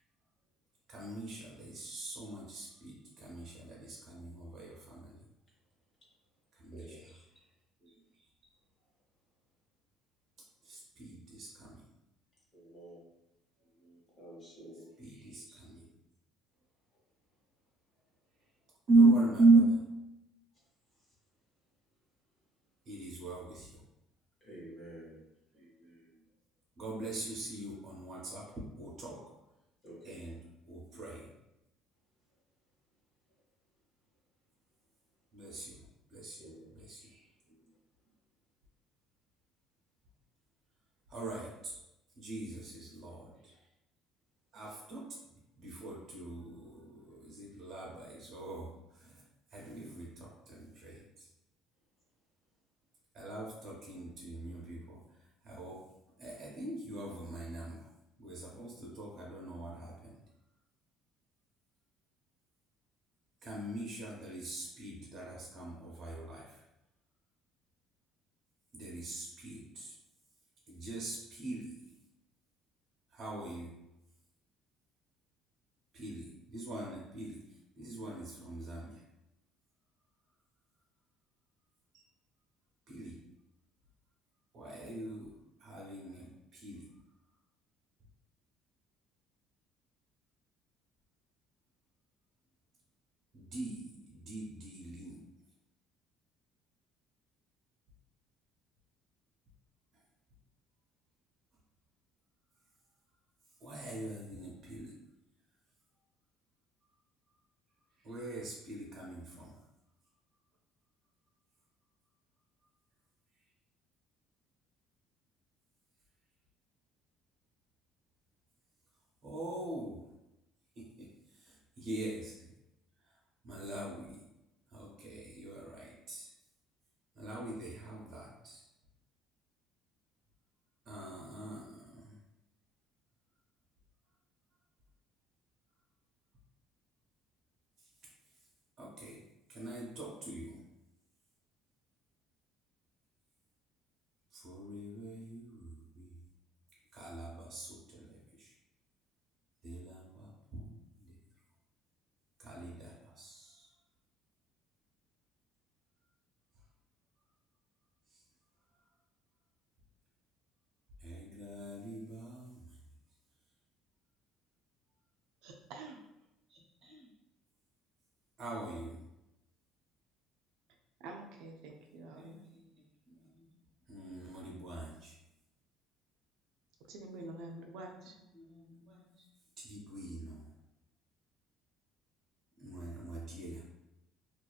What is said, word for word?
Kamisha, there is so much speed, Kamisha, that is coming over your family. Kamisha. Speed is coming. Speed is coming. Don't worry, my brother. It is well with you. Amen. God bless you. See you on WhatsApp. We'll talk. Okay. And we'll pray. Bless you. Bless you. Bless you. All right. Jesus is Lord. I've talked before to, is it Labai? So I believe we talked and prayed. I love talking to new people. I hope, I think you have my number. We were supposed to talk. I don't know what happened. Kamisha, there is speed that has come over your life. There is speed. Just Pili. How are you? Pili. This one, Pili. This one is from Zambia. Pili. Why are you having a Pili? D, D, D, Lin. Why are you having a Pili? Where is Pili coming from? Oh, yes, Malawi. Okay, you are right. Malawi, they have that. Uh-huh. Okay, can I talk to you? Forever you will be Calabaso television. De la Calidapas. How are you? I'm okay, thank you. How are you? Mm, Muri Bwanji. Tini bwino kaya muri bwanji? Tili bwino. Mwa mwatia.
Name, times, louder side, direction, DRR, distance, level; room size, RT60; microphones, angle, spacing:
voice 1, 0.9-5.2 6.5-7.1 7.8-7.9 10.6-11.8 13.8-14.0 15.0-15.9 18.9-19.8 22.9-23.8 25.5-26.1 26.8-29.2 30.0-31.3 35.3-35.8 36.1-36.4 36.7-37.6 41.1-41.8 42.2-43.6 44.5-45.2 45.6-49.2 49.5-51.3 53.1-55.0 55.4-55.8 56.2-57.9 58.2-60.2 63.4-66.6 68.7-69.9 70.7-71.8 73.1-73.7 75.9-77.4 77.8-79.0 82.9-83.2 84.5-86.9 93.3-95.2 103.6-104.9 108.0-109.5 119.2-120.1 120.8-121.1 121.4-122.5 123.4-124.2 124.7-126.3 127.1-128.6 130.9-132.2 138.8-139.2 139.5-140.6 144.3-146.1 146.9-148.5 149.6-150.8 152.4-153.7 161.0-162.6 166.5-167.1 168.4-169.0 172.2-172.6 173.1-173.5 173.9-175.1 178.1-179.1 179.6-180.5 182.6-183.6, right 3 dB, 40° right, -3 dB, 0.8 m, -37 dB
voice 2, 6.7-7.2 12.5-13.0 14.2-14.8 24.4-25.2 29.8-30.1 36.4-36.7, right 1 dB, 30° left, -5 dB, 1.1 m, -50 dB
voice 3, 165.4-166.1 171.0-172.5 176.9-178.2, right 2 dB, 85° right, 2 dB, 0.4 m, -47 dB
2.7 x 2.4 x 2.3 m, 0.90 s
cardioid pair, 160°, 0 cm